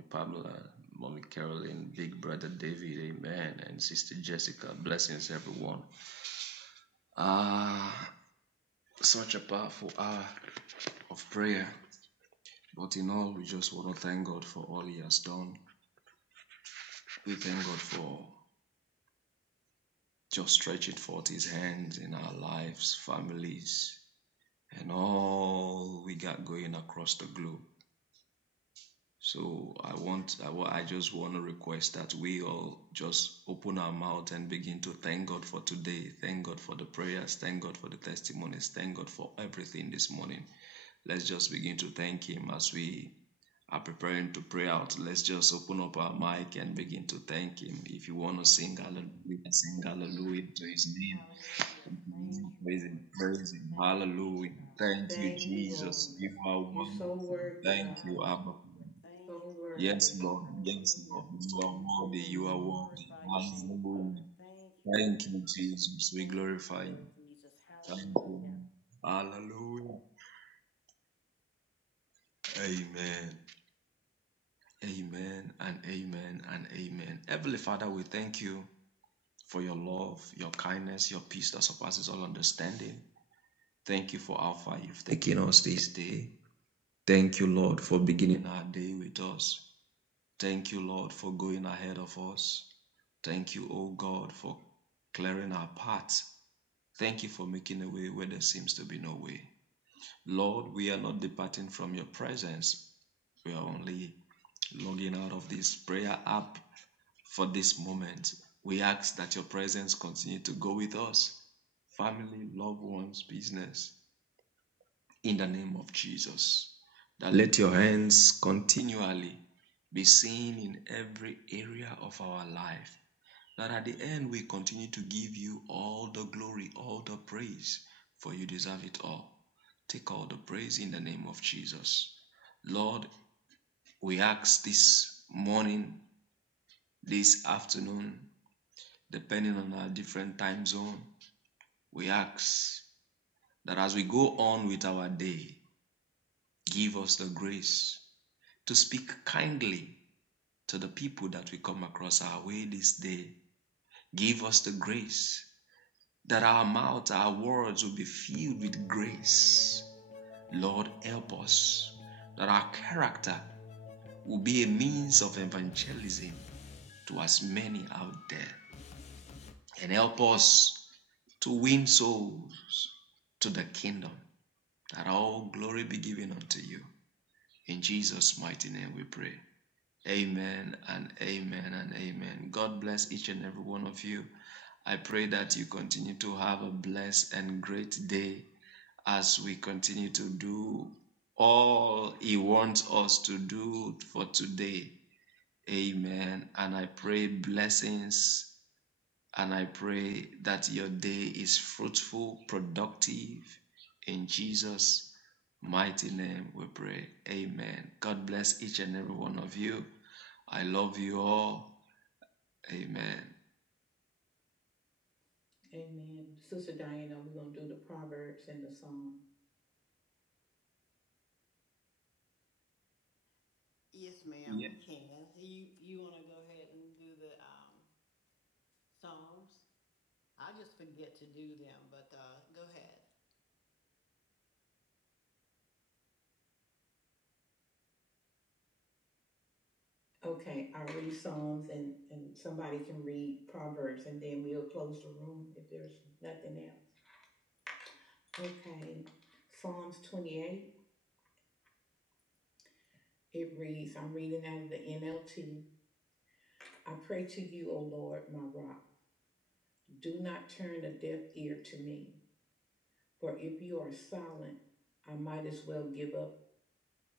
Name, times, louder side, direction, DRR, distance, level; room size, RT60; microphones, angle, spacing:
voice 1, 0.0-6.7 7.2-8.1 9.0-11.8 12.5-15.6 16.6-18.3 20.3-24.0 24.7-27.6 28.8-28.9 29.2-43.1 43.7-57.0 57.6-58.9 59.8-62.9 63.2-64.3 64.9-66.9 67.9-68.7 69.0-70.0 72.4-73.4 74.8-78.7 79.5-83.0 83.9-86.3 87.1-89.6 90.4-92.6 93.2-94.6 95.1-96.3 97.0-99.5 100.0-102.8 103.4-104.1 104.6-106.8 107.3-108.4 108.6-111.4 111.9-113.9 115.2-119.4 119.9-123.0 123.3-129.3 129.9-132.1 132.4-133.1 134.0-136.0 137.0-138.2 138.8-141.3 141.9-142.8 143.6-145.5 146.7-148.0 148.7-149.9 150.7-153.3 153.9-155.4 156.3-159.8 160.5-163.5 164.3-166.4 167.1-168.6 169.7-170.8 171.4-172.9 173.4-174.2 174.9-176.9 177.7-179.4 180.0-190.9 191.4-194.9 195.7-198.4 199.3-205.0 205.6-211.7 212.6-213.3 224.5-224.7, right 7 dB, 60° right, 13 dB, 0.3 m, -33 dB
voice 2, 48.8-49.1 49.7-50.4 51.1-53.0 53.7-54.8 55.2-56.2 56.5-57.2 57.9-60.1 60.4-61.2 61.9-62.1 62.6-65.3 66.2-68.5 223.9-227.9 229.0-229.6 230.4-233.0, left 2 dB, 75° left, 7 dB, 0.6 m, -55 dB
voice 3, 55.1-56.2 56.7-57.9 59.3-60.1 61.7-62.8 215.7-219.2 240.2-247.2 247.7-250.6 253.3-255.6 256.6-258.8 259.9-262.1 263.2-264.6 265.0-266.3, equal, ahead, -2 dB, 1.3 m, -44 dB
sound 1, 158.3-169.5, left 4 dB, 40° left, 0.4 m, -50 dB
12.0 x 4.2 x 2.5 m, 0.74 s
head